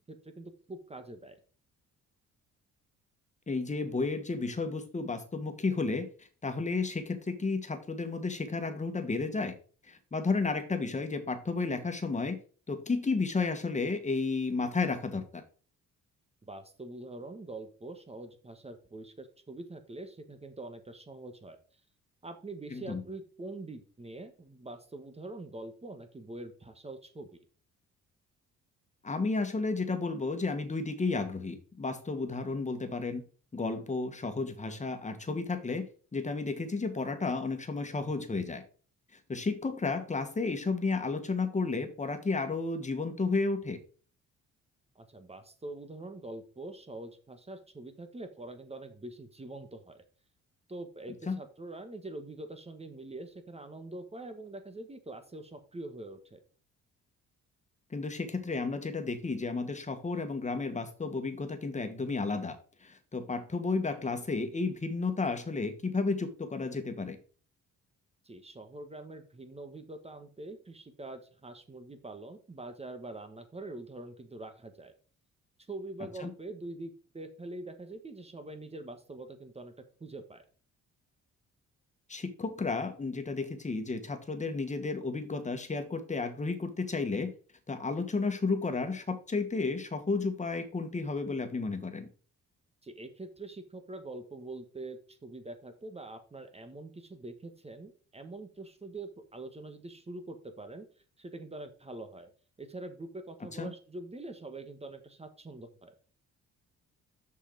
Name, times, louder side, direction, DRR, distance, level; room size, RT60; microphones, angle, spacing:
voice 1, 0.1-1.4 16.4-21.6 22.2-27.4 44.9-50.0 50.7-56.4 68.2-74.9 75.6-79.7 80.0-80.4 92.8-100.9 101.2-102.3 102.6-105.9, right 2 dB, 20° right, 8 dB, 1.3 m, -44 dB
voice 2, 3.5-9.5 9.8-12.4 12.7-15.4 22.7-23.0 29.0-33.2 33.5-35.9 36.1-38.6 39.1-43.8 51.3-51.4 57.9-62.6 62.8-67.2 76.2-76.3 82.1-87.3 87.7-92.1 103.6-103.7, left 3 dB, 25° left, 8 dB, 1.7 m, -32 dB
6.6 x 5.6 x 5.0 m, 0.39 s
cardioid pair, 90°, 30 cm